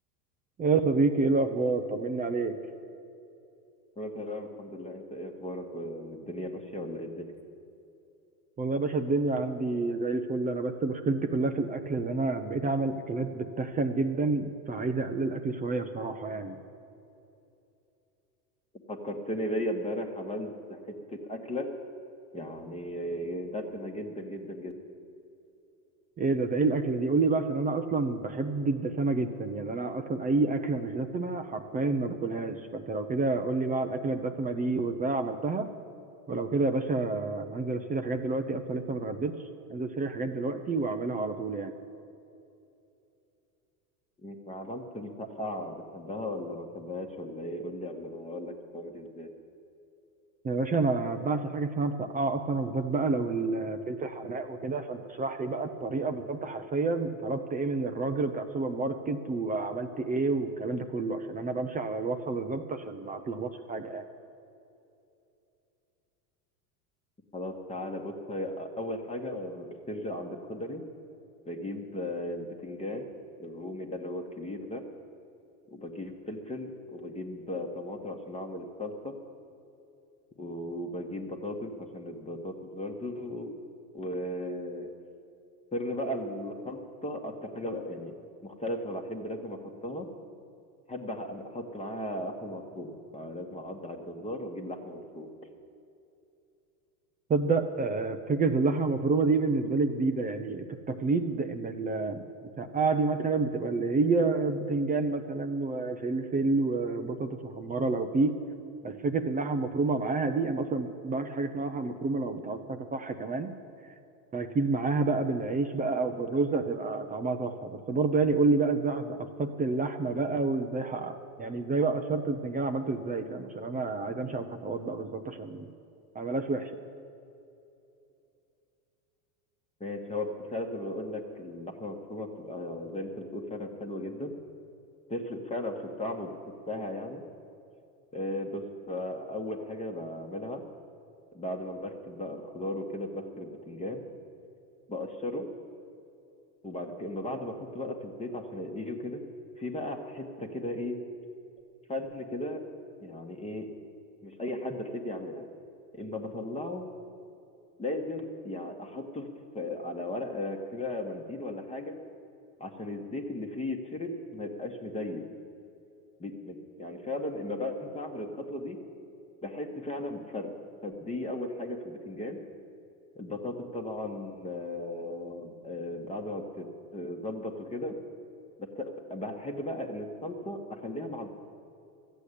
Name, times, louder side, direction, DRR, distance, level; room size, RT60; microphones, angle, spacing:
voice 1, 0.6-2.6 8.6-16.6 26.2-35.7 36.3-39.4 39.7-41.7 50.4-64.0 97.3-102.2 102.6-108.4 108.8-113.5 114.3-125.7 126.1-126.7, right 3 dB, 20° right, 7 dB, 0.6 m, -29 dB
voice 2, 4.0-7.3 18.9-21.7 22.3-24.7 44.2-49.3 67.3-70.8 71.4-73.1 73.4-74.8 75.7-79.2 80.4-83.5 83.9-84.9 85.7-88.1 88.4-90.1 90.9-95.3 129.8-134.4 135.1-136.3 136.7-137.2 138.1-140.6 141.3-144.1 144.9-145.4 146.6-149.2 149.6-151.0 151.9-152.6 153.0-153.7 154.2-155.5 155.9-156.9 157.8-159.3 159.5-162.0 162.6-165.2 166.2-168.8 169.4-170.5 170.8-172.4 173.2-178.0 178.6-181.3, left 1 dB, 15° left, 3 dB, 1.3 m, -36 dB
13.5 x 8.4 x 8.3 m, 2.7 s
hypercardioid pair, 110°, 46 cm